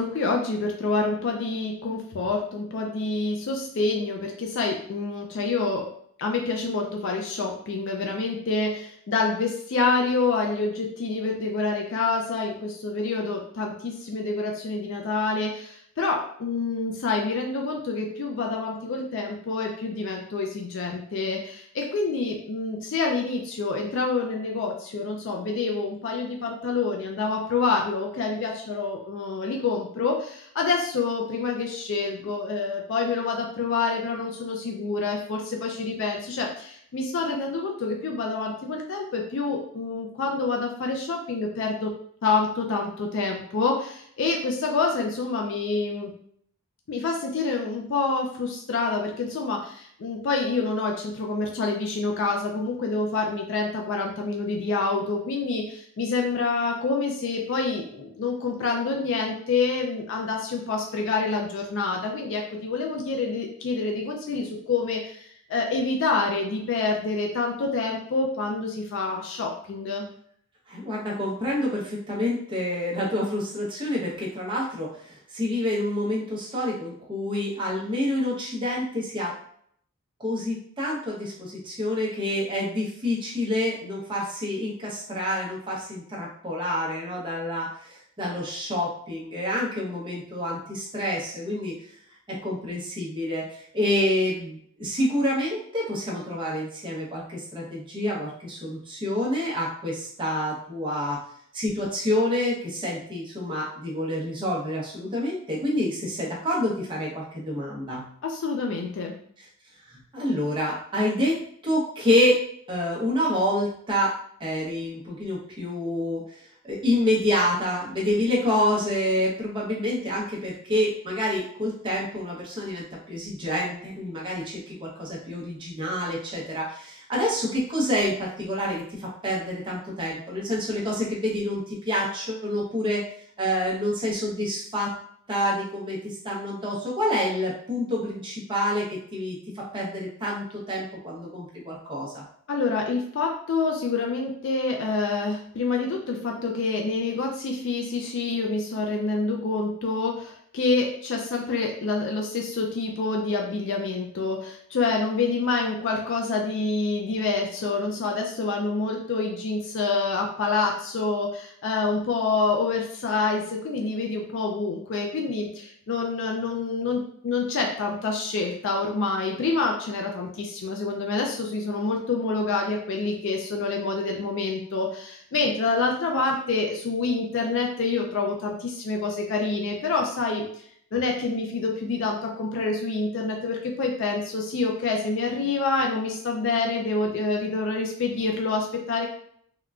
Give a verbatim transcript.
Qui oggi per trovare un po' di conforto, un po' di sostegno, perché sai, mhmm, cioè io a me piace molto fare shopping, veramente dal vestiario agli oggettini per decorare casa, in questo periodo tantissime decorazioni di Natale, però, mhmm, sai, mi rendo conto che più vado avanti col tempo e più divento esigente e quindi, mhmm, se all'inizio entravo nel negozio, non so, vedevo un paio di pantaloni, andavo a provarlo, okay, mi piacciono, uhm, li compro. Adesso prima che scelgo, ehm, poi me lo vado a provare, però non sono sicura e forse poi ci ripenso. Cioè, mi sto rendendo conto che più vado avanti col tempo e più, mhmm, quando vado a fare shopping perdo tanto, tanto tempo e questa cosa insomma mi mi fa sentire un po' frustrata perché insomma, mhmm, poi io non ho il centro commerciale vicino casa, comunque devo farmi trenta, quaranta minuti di auto, quindi mi sembra come se poi, non comprando niente, mhmm, andassi un po' a sprecare la giornata. Quindi ecco, ti volevo chiere de chiedere dei consigli su come, ehm, evitare di perdere tanto tempo quando si fa shopping. Guarda, comprendo perfettamente la tua frustrazione perché tra l'altro si vive in un momento storico in cui almeno in Occidente si ha così tanto a disposizione che è difficile non farsi incastrare, non farsi intrappolare, no, dalla- dallo shopping. È anche un momento antistress, quindi è comprensibile. E sicuramente possiamo trovare insieme qualche strategia, qualche soluzione a questa tua situazione che senti insomma di voler risolvere assolutamente. Quindi, se sei d'accordo, ti farei qualche domanda. Assolutamente. Allora, hai detto che, uhm, una volta eri un pochino più, uhm, immediata, vedevi le cose, probabilmente anche perché magari col tempo una persona diventa più esigente, quindi magari cerchi qualcosa più originale, eccetera. Adesso che cos'è in particolare che ti fa perdere tanto tempo? Nel senso, le cose che vedi non ti piacciono oppure, ehm, non sei soddisfatta di come ti stanno addosso? Qual è il punto principale che ti ti fa perdere tanto tempo quando compri qualcosa? Allora, il fatto sicuramente, ehm, prima di tutto il fatto che nei negozi fisici io mi sto rendendo conto che c'è sempre la lo stesso tipo di abbigliamento, cioè non vedi mai un qualcosa di diverso. Non so, adesso vanno molto i jeans eh, a palazzo, ehm, un po' oversize, quindi li vedi un po' ovunque. Quindi non non non non c'è tanta scelta ormai. Prima ce n'era tantissima secondo me, adesso si sono molto omologati a quelli che sono le mode del momento, mentre dall'altra parte su internet io trovo tantissime cose carine, però sai, non è che mi fido più di tanto a comprare su internet, perché poi penso: "Sì, okay, se mi arriva e non mi sta bene devo, ehm, ri dovrò rispedirlo, aspettare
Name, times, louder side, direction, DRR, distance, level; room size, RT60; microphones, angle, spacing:
voice 1, 0.0-5.8 6.2-41.9 42.2-46.1 46.9-70.0 108.2-109.2 142.5-180.4 180.9-189.1, left 4 dB, 55° left, 1 dB, 0.4 m, -27 dB
voice 2, 70.7-79.4 80.2-91.7 92.3-101.2 101.5-108.1 109.4-109.5 109.9-111.4 111.6-133.1 133.4-135.0 135.3-142.2, left 1 dB, 20° right, -4 dB, 0.7 m, -28 dB
3.6 x 2.1 x 2.3 m, 0.64 s
head